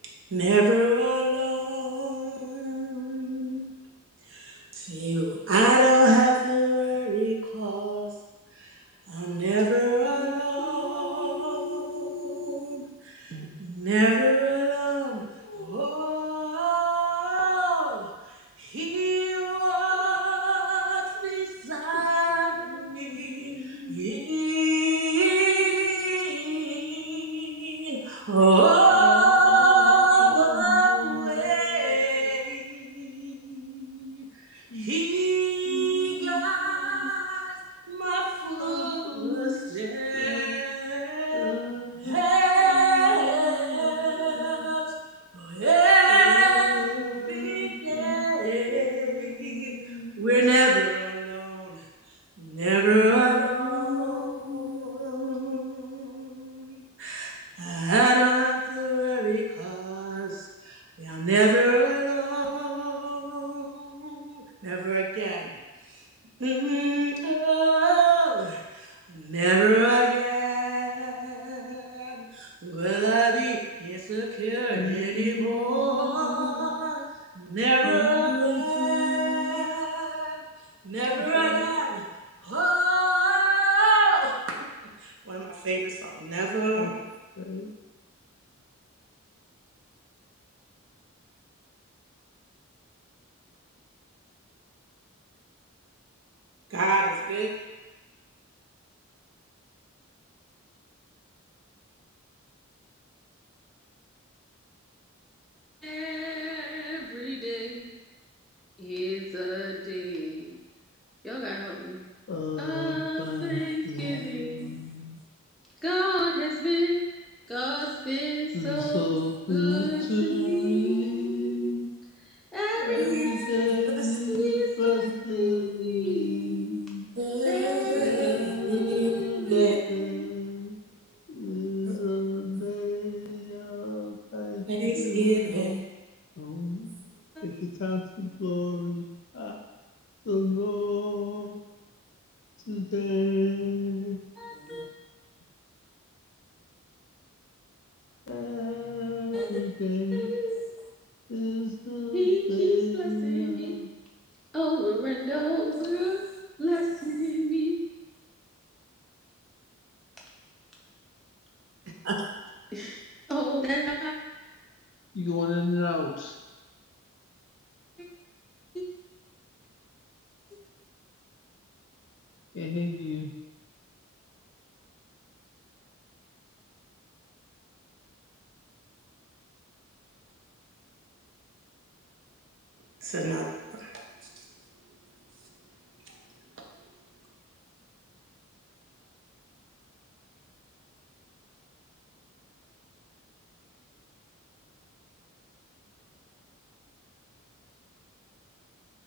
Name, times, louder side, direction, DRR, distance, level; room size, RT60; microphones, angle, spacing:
voice 1, 0.3-3.7 4.3-8.1 8.6-8.7 9.1-15.2 15.6-18.1 18.6-34.3 34.7-37.5 37.9-41.5 42.0-44.9 45.3-46.8 47.3-49.8 50.2-51.8 52.4-57.3 57.6-65.5 66.4-77.0 77.4-80.4 80.8-82.0 82.4-84.6 85.0-86.9 96.7-97.5 123.0-123.3 124.0-124.1 127.2-129.1 129.5-129.7 131.8-132.0 132.5-132.7 134.7-135.8 136.9-137.0 162.0-162.2 183.0-183.5 183.7-184.0, right 2 dB, 60° right, -1 dB, 0.6 m, -25 dB
voice 2, 10.0-12.9 15.4-15.8 19.9-20.2 21.9-22.0 22.3-24.0 25.5-27.8 28.8-32.3 34.7-34.9 35.6-37.1 38.6-39.6 40.1-40.6 41.3-42.2 42.6-44.7 46.1-50.4 53.0-55.0 74.6-76.8 77.8-79.7 81.1-81.7 86.7-86.9 87.4-87.7 112.3-115.2 118.5-121.9 122.7-127.1 127.9-130.8 131.3-134.7 134.9-135.8 136.4-136.9 137.4-139.1 139.3-139.6 140.2-141.6 142.7-144.2 148.3-150.3 151.3-153.9 165.1-166.4 172.5-173.3, left 2 dB, 55° left, 2 dB, 0.4 m, -32 dB
voice 3, 105.8-107.9 108.8-110.5 111.2-112.0 112.6-114.7 115.8-117.1 117.5-119.2 119.5-121.8 122.5-123.7 124.3-125.0 125.3-126.9 127.4-130.3 144.4-144.9 149.3-149.5 150.1-150.7 152.1-153.8 154.5-156.2 156.6-157.8 162.7-163.0 163.3-164.1 168.7-168.8, equal, ahead, -5 dB, 0.6 m, -30 dB
6.0 x 2.2 x 2.8 m, 1.2 s
head